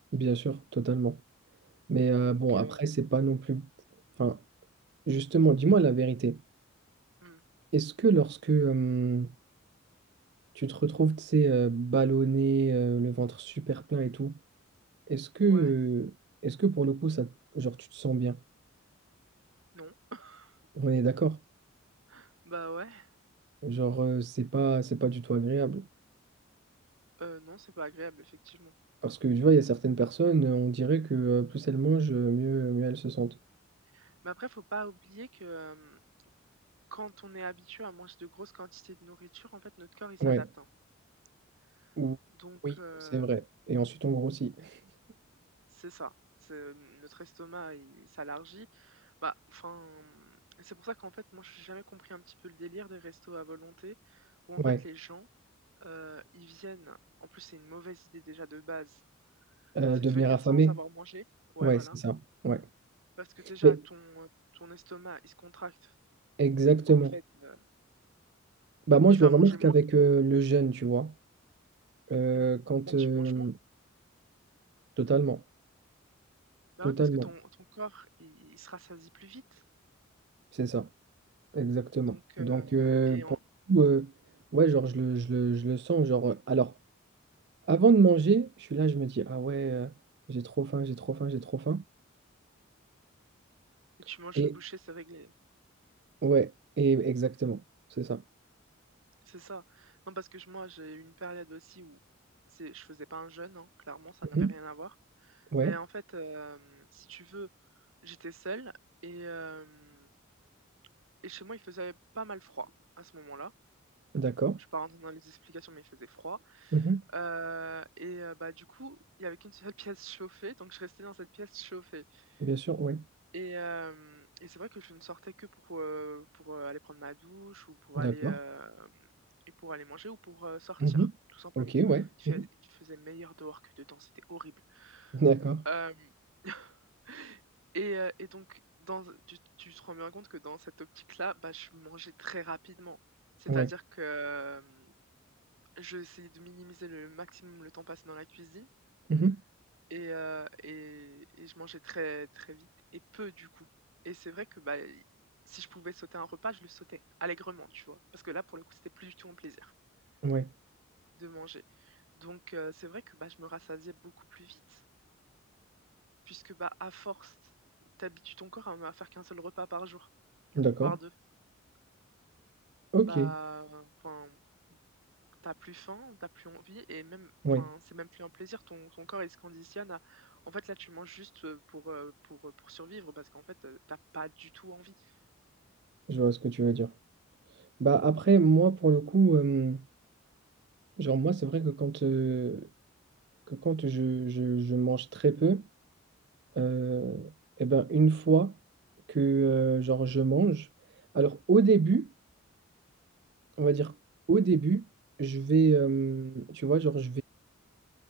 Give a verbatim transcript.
Bien sûr, totalement. Mais heu, Donc bon, heu après, c'est pas non plus enfin, justement, dis-moi la vérité. Mmh. Est-ce que lorsque, hem tu te retrouves, tu sais, heu, ballonné, heu, le ventre super plein et tout, est-ce que, Ouais. heu, est-ce que pour le coup, ça genre, tu te sens bien? Non. On est d'accord? Bah, ouais. Genre, heu, c'est pas c'est pas du tout agréable? Heu, non, c'est pas agréable, effectivement. Parce que, tu vois, il y a certaines personnes, heu, on dirait que, heu, plus elles mangent, heu, mieux mieux elles se sentent. Mais après, faut pas oublier que, hem, quand on est habitué à manger de grosses quantités de nourriture, en fait, notre corps, il Ouais. s'adapte, hein. Ou Donc oui, c'est heu vrai et ensuite on grossit. C'est ça, c'est, hem, notre estomac, il s'élargit. Bah, enfin, mmh, c'est pour ça qu'en fait, moi, j'ai jamais compris un petit peu le délire des restos à volonté, où en fait, Ouais. les gens, heu, ils viennent en plus, c'est une mauvaise idée déjà de base, Heu, c'est de devenir venir sans affamé? avoir mangé. Ouais, Ouais, c'est voilà. ça, ouais. Parce que déjà, Mais ton, heu, ton estomac, il se contracte, donc en Exactement. fait, heu Bah, moi, tu je le vas manger remarque moins. avec, heu, le jeûne, tu vois? Heu, quand, Bah, tu manges moins. hem Totalement. Bah, ouais, parce que Totalement. ton ton corps, il il se rassasie plus vite. C'est ça, exactement. Donc Donc heu heu, et pour en le coup, heu, ouais, genre, je le je le je le sens, genre, heu alors, avant de manger, je suis là, je me dis: «Ah ouais, heu, j'ai trop faim, j'ai trop faim, j'ai trop faim» Et tu manges une et bouchée, c'est réglé. Ouais et exactement, c'est ça. C'est ça. Non, parce que j moi, j'ai eu une période aussi où c'est je faisais pas un jeûne, hein, clairement, ça Mmh n'avait mh. rien à voir. Mais Ouais. en fait, hem, si tu veux, j'étais seule et hem et chez moi, il faisait pas mal froid, à ce moment-là. D'accord. Je vais pas rentrer dans les explications, mais il faisait froid. Mmh mh. Heu et heu, bah, du coup, il y avait qu'une seule pièce chauffée, donc je restais dans cette pièce chauffée Bien sûr, oui. et hem et c'est vrai que je ne sortais que pour, heu, pour, heu, aller prendre ma douche ou pour aller, D'accord. hem et pour aller manger ou pour, heu, Mmh mh. sortir, tout OK, simplement. ouais. Il Mmh mh. fait il faisait meilleur dehors que dedans, c'était horrible. D'accord. Hem et heu et donc dans z tu tu te rends bien compte que dans cette optique-là, bah, je mangeais très rapidement. Ouais. C'est-à-dire que, hem, j'essayais de minimiser le maximum le temps passé dans la cuisine Mmh mh. et heu et et je mangeais très, très vite et peu, du coup et c'est vrai que, bah, i si je pouvais sauter un repas, je le sautais allègrement, tu vois? Parce que là, pour le coup, c'était plus du tout un plaisir Ouais. de manger. Donc heu, c'est vrai que, bah, je me rassasiais beaucoup plus vite puisque, bah, à force, tu habitues ton corps à à faire qu'un seul repas par jour, voire D'accord. deux. OK. Bah, enfin, tu as plus faim, tu as plus envie et même Ouais. enfin, c'est même plus un plaisir, ton ton corps, il se conditionne à en fait, là, tu manges juste, heu, pour, heu, pour, heu, pour survivre parce qu'en fait, heu, tu as pas du tout envie. Je vois ce que tu veux dire. Bah, après, moi, pour le coup, hem genre, moi, c'est vrai que quand, heu, que quand je je je mange très peu, heu et ben, une fois que, heu, genre, je mange alors, au début on va dire, au début, je vais, hem, tu vois, genre, je vais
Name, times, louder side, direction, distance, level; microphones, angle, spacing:
voice 1, 0.1-1.2 1.9-3.7 4.2-4.4 5.1-6.4 7.7-9.3 10.6-14.3 15.1-16.1 16.4-18.4 20.7-21.4 23.6-25.9 29.0-33.4 40.2-40.4 42.0-42.2 42.6-44.8 54.6-54.8 59.7-60.8 61.6-62.2 62.4-62.7 63.6-63.8 66.4-67.1 68.9-71.1 72.1-73.5 75.0-75.4 76.8-77.3 80.5-80.9 81.5-83.2 83.7-84.1 84.5-86.7 87.7-89.9 90.3-91.8 94.4-94.5 96.2-96.5 96.8-97.6 97.9-98.2 104.3-104.5 105.5-105.8 114.1-114.6 116.7-117.0 122.4-123.0 128.0-128.3 130.8-131.1 131.6-132.4 135.1-135.6 143.5-143.7 149.1-149.4 160.2-160.5 170.5-170.9 172.9-173.3 177.4-177.7 186.1-186.9 187.8-189.8 191.0-192.7 193.5-195.6 196.6-197.3 197.6-198.5 199.1-200.7 201.1-202.1 203.6-203.9 204.3-204.9 205.2-207.2, right 5 dB, 55° right, 0.4 m, -26 dB
voice 2, 2.2-2.9 7.2-7.4 15.4-15.7 19.7-20.6 22.1-23.1 27.2-28.7 33.9-36.0 36.9-40.5 42.4-43.4 45.7-46.1 46.4-55.3 55.8-59.0 60.1-61.3 61.6-62.0 63.2-65.9 66.7-66.8 67.1-67.7 69.1-69.8 72.3-72.5 73.0-73.5 76.8-79.6 82.1-83.4 94.1-95.3 99.3-102.0 102.5-104.9 105.2-107.5 108.0-108.7 109.0-110.1 111.2-112.7 113.0-113.5 114.7-116.8 117.1-122.5 123.3-129.1 129.6-131.1 131.4-131.7 132.2-135.2 135.7-136.1 136.4-136.8 137.1-137.4 137.7-143.0 143.4-144.9 145.8-148.7 149.9-152.7 153.1-153.7 154.0-155.0 155.5-159.7 161.1-164.8 166.3-167.3 168.0-170.1 170.8-171.1 173.1-174.4 175.4-177.3 177.6-185.1, right 3 dB, 85° right, 4.1 m, -42 dB
head